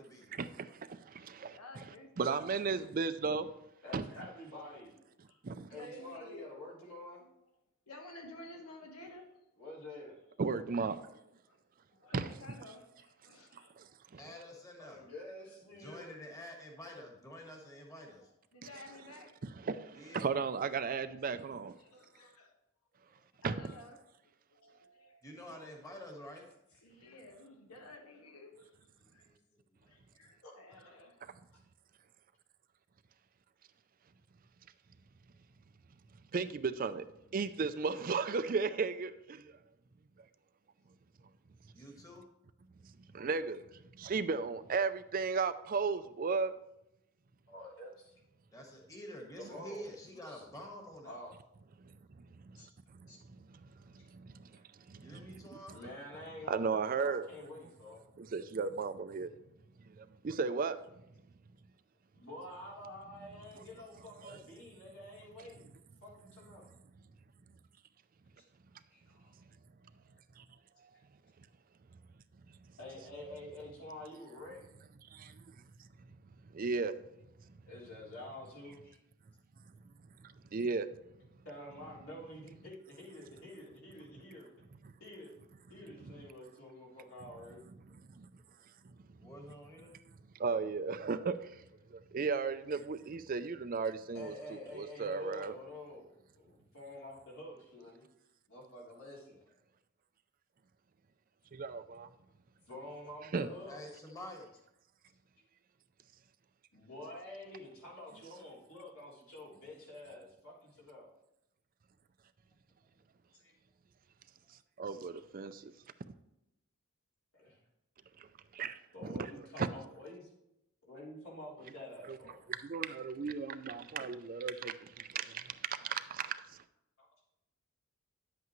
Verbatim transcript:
But I'm in this bitch though. Everybody. Hey, Smiley, you gotta work tomorrow? Y'all wanna join this one with Jada? What's Jada? I work tomorrow. Add us in there. Yes. Join and add, invite us. Join us and invite us. Did you add me back? Yeah. Hold on, I gotta add you back. Hold on. Uh, you know how to invite us, right? Yeah, duh, nigga. Pinky been trying to eat this motherfucker. You too? Nigga, she been on everything I post, boy. Oh, that's that's an eater. Get some head. She got a bomb on her. You hear me, Twan? Man, I ain't. I know. I heard. You said she got a bomb over here. You say what? Boy, I ain't get no fucking beat, nigga. I ain't waiting. Fucking turn up. Hey, hey, hey, hey, Twan, you ready? Yeah. Is that y'all too? Yeah. Kind of no, he, he, he, he, he, he, he, he, he, he, the same way some motherfucker already. What's on here? Oh, yeah. He already, he said you done already seen what's hey, hey, what's hey, up, right? Phone off the hook, shit. Motherfucker, listen. She got a bomb. Phone off the hook. Hey, Samaya. Boy, I ain't even talking about you. I'm on Clubhouse with your bitch ass. Fuck you to that. Over the fences. So what you talking about, boys? What you talking about with that? If you don't know the wheel, I'm not probably let her take the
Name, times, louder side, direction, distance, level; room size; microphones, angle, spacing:
voice 1, 0.3-3.5 3.9-4.1 5.4-5.7 10.4-11.1 12.1-12.7 13.5-14.2 18.6-21.7 23.4-23.6 31.2-31.4 36.3-37.0 37.3-39.6 40.2-40.3 42.8-46.6 51.8-55.5 56.5-57.5 58.2-59.4 59.8-60.8 63.6-63.7 64.2-64.4 70.4-70.5 70.8-70.9 72.5-72.6 75.0-75.9 76.5-76.9 77.4-77.6 80.2-80.9 84.8-84.9 86.0-86.1 87.9-88.3 88.8-89.3 90.4-91.6 91.9-95.5 101.5-102.1 103.3-103.5 114.5-115.7 118.2-119.3 119.6-119.7 122.1-122.2 122.5-126.6, right 5 dB, 40° right, 0.4 m, -36 dB
voice 2, 1.5-2.9 5.7-6.5 7.9-9.3 11.9-13.7 18.5-19.3 21.8-22.5 23.4-23.9 24.5-25.2 26.8-28.6 29.1-29.2 29.9-31.1, left 1 dB, 90° left, 1.3 m, -52 dB
voice 3, 3.8-4.9 5.7-7.2 9.6-10.2 14.8-16.1 30.4-30.5 44.0-44.1 47.5-48.2 49.4-49.9 50.3-50.5 51.0-51.3 52.6-52.7 53.1-53.2 55.7-58.0 62.2-65.7 66.0-66.7 68.9-69.3 72.8-74.6 77.7-79.0 81.5-84.5 85.0-85.3 85.7-87.6 94.1-98.0 98.5-99.4 102.7-103.8 106.7-111.1 113.3-113.5 117.3-117.6 118.9-120.3 120.8-122.5 127.0-127.1, left 1 dB, 70° left, 3.5 m, -48 dB
voice 4, 14.2-15.0 15.7-18.3 19.9-20.3 25.2-26.5 29.0-29.4 29.7-29.9 41.7-42.3 48.5-51.1 55.0-55.8 89.2-90.0 103.7-104.5, equal, 15° left, 1.5 m, -49 dB
10.5 x 8.0 x 3.1 m
head